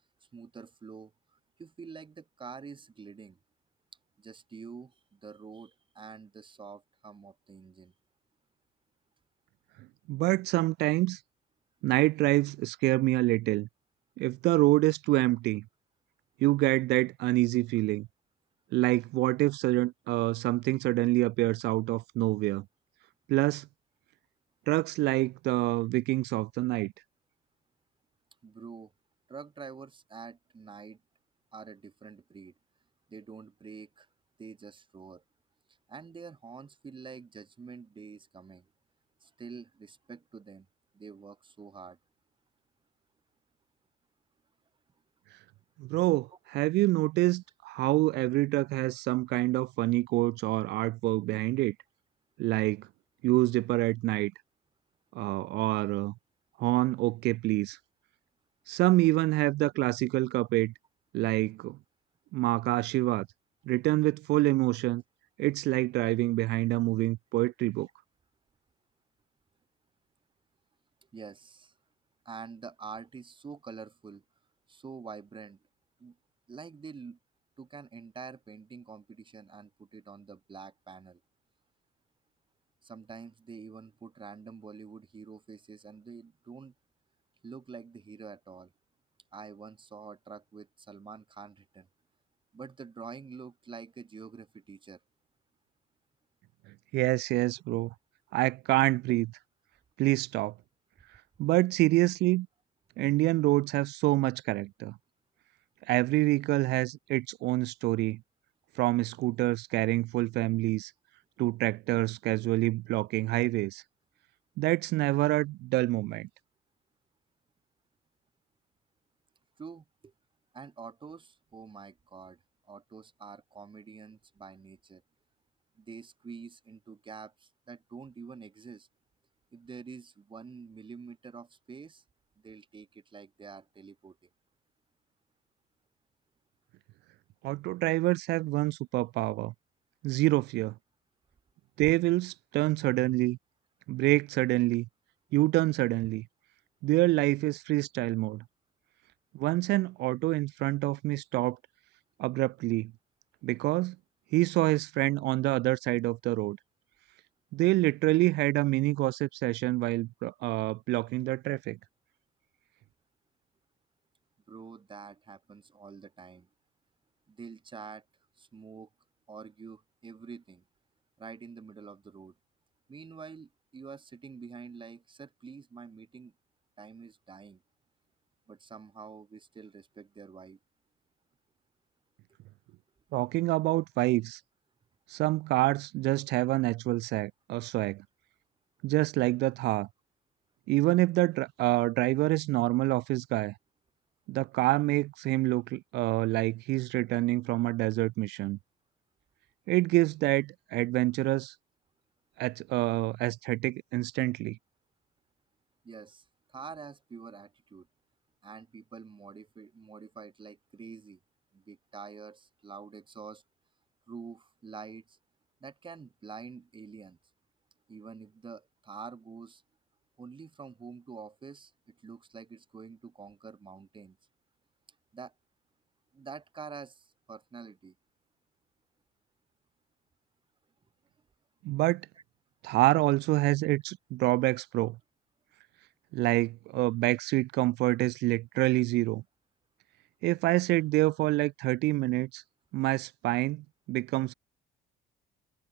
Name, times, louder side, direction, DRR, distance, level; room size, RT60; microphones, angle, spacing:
voice 1, 0.3-3.4 4.2-7.9 28.4-28.9 29.3-31.0 31.5-32.5 33.1-34.1 34.4-35.2 35.9-38.7 39.2-40.7 40.9-42.0 71.1-71.7 72.3-74.2 74.7-75.6 76.0-76.2 76.5-77.2 77.6-81.2 82.8-86.7 87.4-88.7 89.3-91.9 92.5-95.0 119.6-120.1 120.5-125.0 125.8-128.9 129.5-132.0 132.4-134.2 164.5-166.5 167.3-168.1 168.4-168.9 169.3-170.6 171.2-172.3 172.9-176.3 176.8-177.6 178.5-180.6 205.8-207.9 208.4-211.2 211.5-213.4 214.1-215.2 215.6-217.2 217.9-219.6 220.2-224.2 225.1-225.3 226.1-227.9, right 5 dB, 30° right, 2.3 m, -47 dB
voice 2, 10.1-11.2 11.8-13.7 14.2-15.6 16.4-18.1 18.7-22.6 23.3-23.7 24.7-26.9 45.8-51.7 52.4-52.9 53.2-54.3 55.1-56.1 56.6-57.8 58.7-60.7 61.1-61.8 62.3-63.3 63.7-65.0 65.4-67.9 96.9-97.9 98.3-99.3 100.0-100.5 101.4-102.5 103.0-105.0 105.9-108.2 108.7-110.9 111.4-113.8 114.6-116.3 137.4-139.5 140.0-140.7 141.8-143.4 143.9-144.9 145.3-146.2 146.8-148.4 149.3-151.6 152.2-152.9 153.4-154.0 154.3-156.6 157.5-161.8 183.1-184.4 185.1-188.0 188.8-189.9 190.7-193.5 194.3-198.6 199.7-201.5 202.4-204.6 231.6-232.1 232.6-235.0 236.1-239.2 240.2-242.4 242.7-244.3, right 19 dB, 80° right, 0.8 m, -27 dB
open air
cardioid pair, 110°, 17 cm